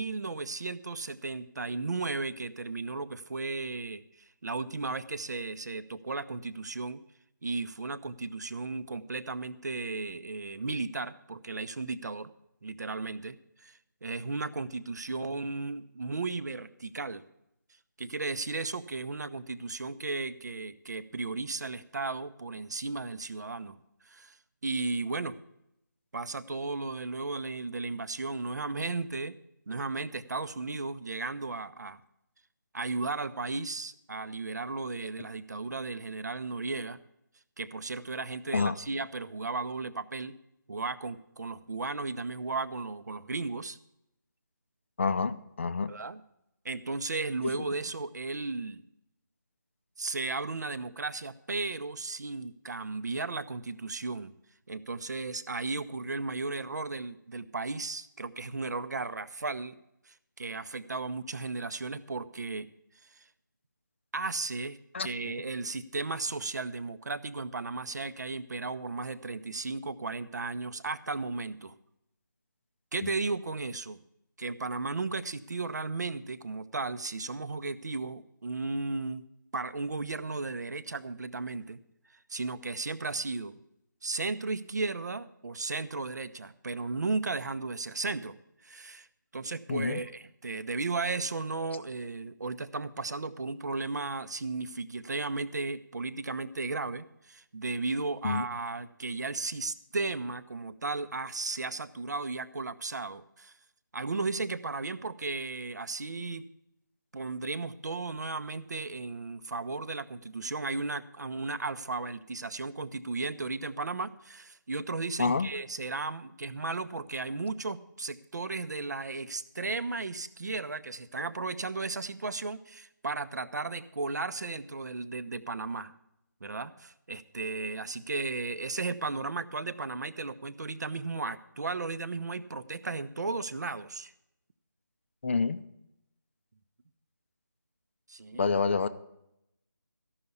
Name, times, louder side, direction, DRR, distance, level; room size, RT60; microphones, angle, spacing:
voice 1, 0.0-7.0 7.4-12.3 12.6-13.4 13.6-17.2 18.0-23.8 24.0-24.4 24.6-25.4 26.1-29.4 29.7-32.0 32.7-37.0 37.6-40.4 40.7-43.8 45.9-46.2 46.6-48.8 50.0-54.3 54.7-59.7 60.1-62.7 63.1-63.3 64.1-71.7 72.9-74.0 74.4-79.2 79.5-81.8 82.3-83.6 84.0-89.1 89.3-103.5 103.9-106.5 107.1-125.9 126.4-134.1 138.1-138.5, right 3 dB, 55° right, 13 dB, 0.7 m, -35 dB
voice 2, 45.0-45.9 47.4-47.5 64.9-65.1 73.0-73.1 89.7-90.0 98.2-98.4 115.2-115.5 135.2-135.6 138.4-138.9, left 4 dB, 35° left, 12 dB, 0.5 m, -28 dB
13.5 x 5.7 x 8.1 m, 0.81 s
figure-of-eight pair, 160°, 11 cm